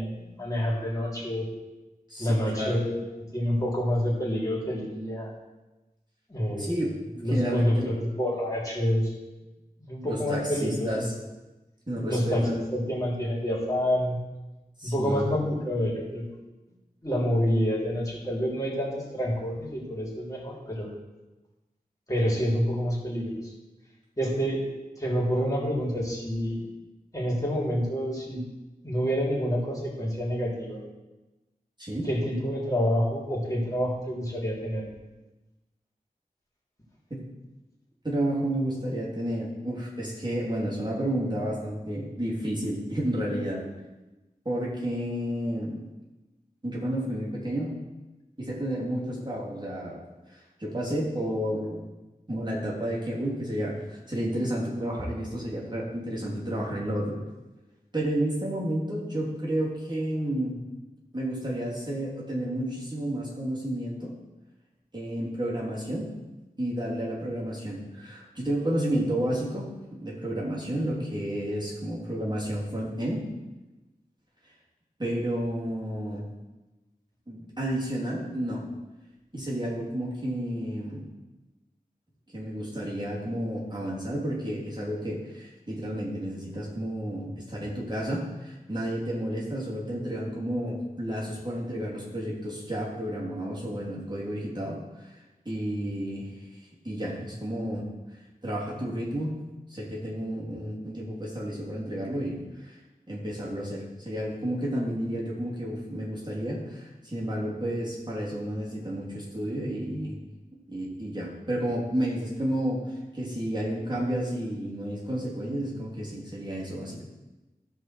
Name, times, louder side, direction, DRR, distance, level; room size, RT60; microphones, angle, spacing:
voice 1, 0.0-1.5 2.2-5.3 6.3-6.8 7.2-9.1 9.8-10.9 12.1-14.2 14.8-16.3 17.0-20.9 22.1-23.5 24.2-24.6 25.0-26.7 27.1-28.4 28.8-30.8 32.0-34.8, equal, 20° left, -5 dB, 3.8 m, -28 dB
voice 2, 2.1-2.8 6.5-8.0 10.0-11.1 11.9-12.7 14.8-15.2 31.8-32.1 37.1-37.3 38.0-43.6 44.4-45.8 46.6-47.7 48.4-50.0 50.3-51.8 52.3-57.2 57.9-60.6 61.1-64.1 64.9-66.1 66.6-73.2 75.0-76.2 77.3-78.7 79.3-81.1 82.3-95.1 95.4-96.3 96.8-97.8 98.4-99.3 99.7-102.8 103.1-110.2 110.7-117.0, right 1 dB, 30° right, -6 dB, 3.4 m, -31 dB
14.5 x 5.1 x 4.6 m, 1.1 s
wide cardioid pair, 40°, 15 cm